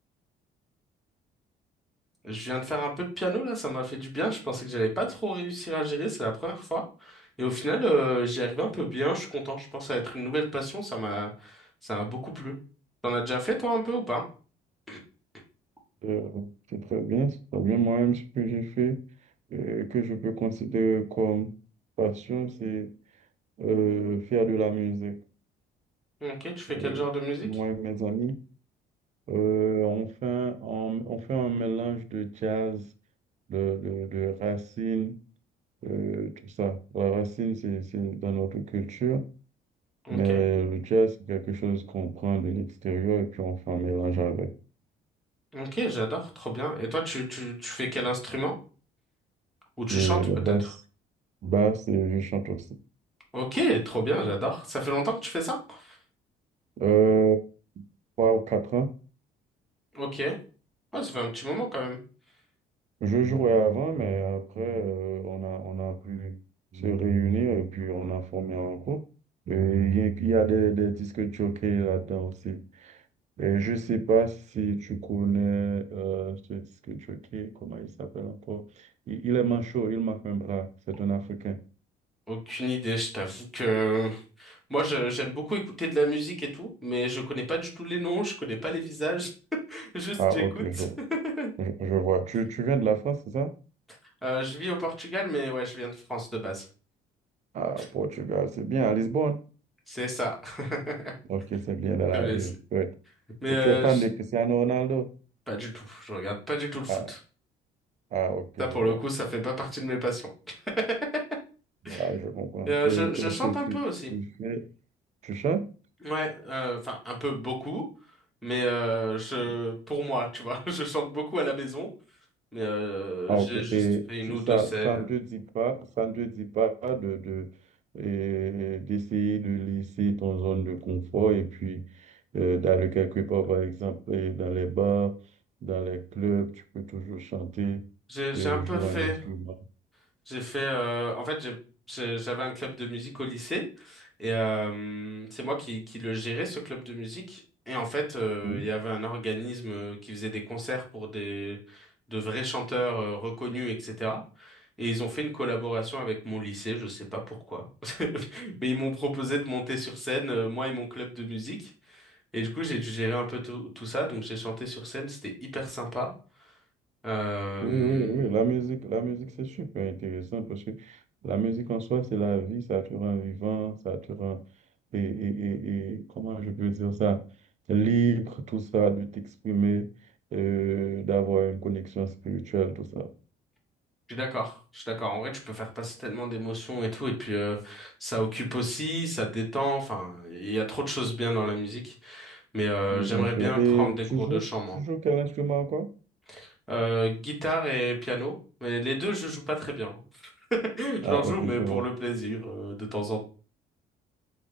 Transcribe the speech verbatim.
Je viens de faire un peu de piano là, ça m'a fait du bien. Je pensais que j'allais pas trop réussir à gérer, c'est la première fois. Et au final, euh, j'y arrive un peu bien, je suis content. Je pense que ça va être une nouvelle passion, ça m'a ça m'a beaucoup plu. T'en as déjà fait toi un peu ou pas? Euh, c'est très bien, c'est très bien. Moi-même, ce que j'ai fait, euh, que je peux considérer comme passion, c'est euh, faire de la musique. Ok, tu fais quel Euh, genre de musique? Moi et mes amis, euh, on fait, un- on, on fait un mélange de jazz, de, de, de racines, euh, tout ça. La racine, c'est c'est dans notre culture, Ok. mais le jazz, c'est quelque chose qu'on prend de l'extérieur et puis on fait un mélange avec. Ok, j'adore, trop bien. Et toi, tu, tu, tu fais quel instrument? Ou tu Et chantes la peut-être? basse, basse, et je chante aussi. Ok, trop bien, j'adore. Ça fait longtemps que tu fais ça? Euh, Trois ou quatre ans. Ok. Ouais, ça fait un petit moment quand même. Je jouais avant, mais après, euh, on a, on a pu se réunir et puis on a formé un groupe. Et Il y a, il y a des, des disques jockeys là-dedans aussi. Et je sais pas si tu connais euh, ce disque jockey, comment il s'appelle encore. Il, il est manchot, il m'a fait un bras, c'est un Africain. Aucune idée, je t'avoue que moi je- j'aime beaucoup écouter de la musique et tout, mais je connais pas du tout les noms, je connais pas les visages, juste Ah, ok, je, j'écoute. je, je vois. Tu, tu viens de la France, c'est ça? Euh, je vis au Portugal, mais ouais, je viens de France de base. Ah, Portugal, c'est bien, à Lisbonne. C'est ça. Ok, c'est bien dans la Mais ville. c'est- Ouais. mais, Et tu es euh, fan de je- Cristiano Ronaldo? pas du tout, je regarde pas du tout le Ah, foot. ah, ok, Ça je pour le coup, vois. ça fait pas partie de mes passions. Ah, je Et, comprends. euh, je, Et je qu'est-ce chante que un peu tu, aussi. tu fais? Tu chantes? Ouais, euh, enfin un peu beaucoup, mais euh, je, pour moi, tu vois, je chante beaucoup à la maison, mais euh, Ah, ok. j'ai juste Et fait une tu- ou deux ça, ça ne scènes. te dit pas, ça ne te dit pas de, de, et d'essayer de laisser ton zone de confort et puis euh, d'aller quelque part, par exemple, et dans les bars, dans les clubs, tu peux toujours chanter J'ai j'ai un et peu jouer un fait, instrument. j'ai fait, euh, en fait, j'ai- j'ai- j'avais un club de musique au lycée et euh, c'est moi qui, qui le gérais ce club de musique. Et en fait, euh, il y avait un organisme qui faisait des concerts pour des de vrais chanteurs euh, reconnus, et cetera. Et ils ont fait une collaboration avec mon lycée, je sais pas pourquoi, mais ils m'ont proposé de monter sur scène, euh, moi et mon club de musique. Et du coup, j'ai dû gérer un peu tout, tout ça, donc j'ai chanté sur scène, c'était hyper sympa. Oui, oui, Euh, oui, la musique, la musique, c'est super intéressant parce que la musique en soi, c'est la vie, ça te rend vivant, ça te rend, et, et, et, et comment je peux dire ça, libre, tout ça, de t'exprimer, euh, d'avoir une connexion spirituelle, tout ça. Je suis d'accord, je suis d'accord. En vrai, tu peux faire passer tellement d'émotions et tout, et puis euh, ça occupe aussi, ça détend. Enfin, il y a trop de choses bien dans la musique. Mais euh, Bien j'aimerais sûr. bien prendre Et des tu cours de joues, chant, tu moi. joues quel instrument encore? Euh, guitare et piano, mais les deux, je joue pas très bien. Ah, J'en joue, ok, mais je pour vois. le plaisir, euh, de temps en temps.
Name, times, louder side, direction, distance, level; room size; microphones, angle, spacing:
voice 1, 2.2-12.6 13.0-14.2 14.9-15.0 26.2-27.5 40.0-40.4 45.5-48.5 49.8-50.7 53.3-56.0 59.9-60.3 60.9-62.0 82.3-89.3 89.7-90.8 91.1-91.5 94.2-96.7 99.9-101.1 102.1-102.5 103.4-104.0 105.5-107.2 108.6-110.3 110.8-111.0 111.8-112.1 112.7-114.1 116.0-117.8 118.4-121.9 122.5-123.8 124.1-125.0 138.1-139.2 140.3-141.6 141.9-166.1 167.0-168.4 184.1-194.8 196.3-198.3 198.6-203.2, right 1 dB, ahead, 1.3 m, -31 dB
voice 2, 16.0-19.0 19.5-21.5 22.0-22.9 23.6-25.2 26.7-27.0 27.4-28.4 29.3-32.8 33.5-35.2 35.8-39.2 40.1-44.5 49.9-50.7 51.4-52.6 56.8-57.4 58.2-58.9 63.0-66.4 66.7-69.0 69.5-73.0 73.4-81.6 90.2-91.0 91.6-93.5 97.5-99.4 101.3-102.9 103.6-105.1 106.9-107.1 108.1-109.0 111.9-113.8 114.1-114.6 115.2-115.7 123.3-127.5 127.9-131.8 132.3-135.1 135.6-137.8 138.3-139.5 148.4-148.6 167.6-174.4 174.9-177.2 177.7-179.9 180.3-183.1 192.9-194.4 194.7-195.9 201.0-201.8, right 6 dB, 45° right, 0.5 m, -28 dB
3.5 x 2.4 x 3.4 m
cardioid pair, 110°, 17 cm